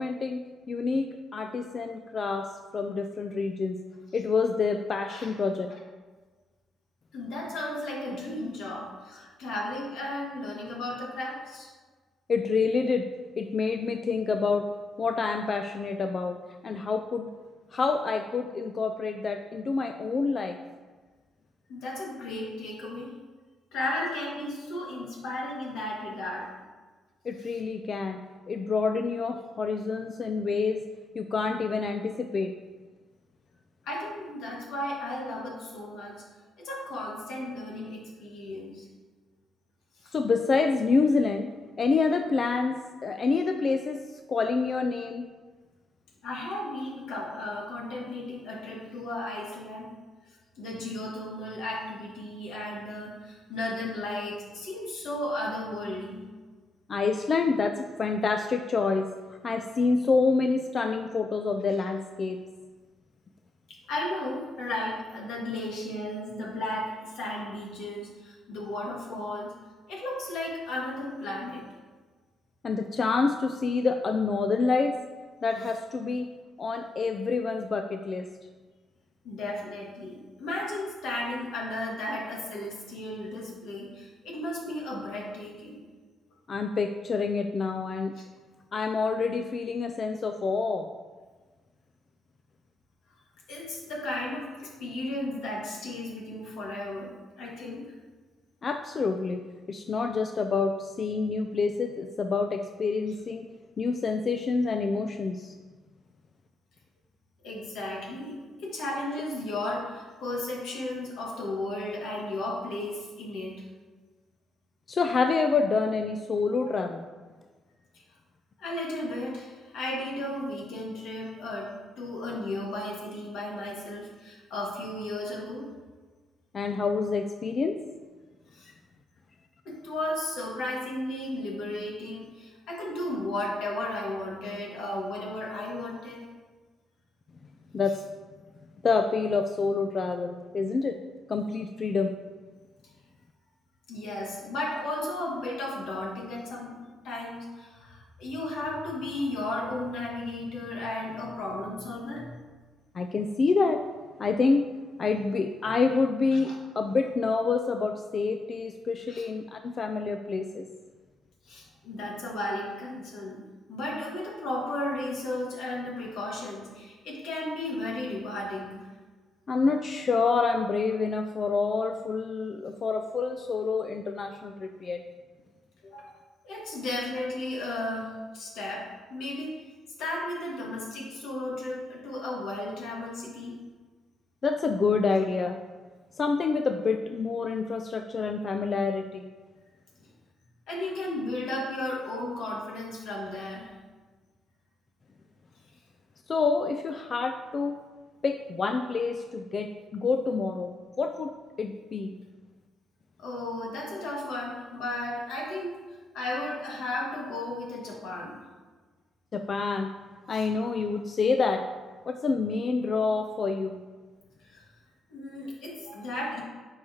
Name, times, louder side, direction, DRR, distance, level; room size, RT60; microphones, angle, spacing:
voice 1, 0.0-2.5 2.7-3.8 4.1-5.7 12.3-13.1 13.4-14.7 15.0-16.4 16.6-17.3 17.7-20.6 27.2-28.2 28.5-30.8 31.1-32.5 40.1-41.5 41.8-45.2 56.9-59.1 59.4-62.4 72.6-74.9 75.4-76.3 76.6-78.3 86.5-88.1 88.7-90.9 98.6-99.4 99.7-103.5 103.8-105.6 114.9-117.1 126.5-127.8 137.7-138.0 138.8-141.0 141.3-142.1 152.9-153.8 154.2-154.6 155.0-160.7 169.5-175.0 184.4-185.6 186.2-189.3 196.3-197.7 198.2-201.3 201.6-202.2 209.3-209.9 210.3-211.6 212.1-213.8, left 4 dB, 45° left, 6 dB, 0.4 m, -27 dB
voice 2, 7.1-11.7 21.7-23.1 23.7-26.5 33.8-36.2 36.6-38.9 40.0-40.1 46.2-49.9 50.3-56.2 63.7-69.6 69.9-71.7 79.2-85.9 88.2-88.3 93.5-97.8 107.4-113.7 116.6-116.7 117.9-118.0 118.6-125.7 128.5-128.7 129.7-136.2 143.9-146.8 147.0-152.3 156.3-156.6 159.1-159.2 161.5-163.4 163.7-168.9 175.8-176.2 176.4-179.6 180.0-183.5 190.7-193.7 203.2-205.8 206.1-208.4 210.3-210.5 214.4-214.6 215.1-216.4, left 1 dB, 85° left, -2 dB, 1.8 m, -34 dB
9.2 x 4.8 x 2.8 m, 1.4 s
cardioid pair, 90°, 0 cm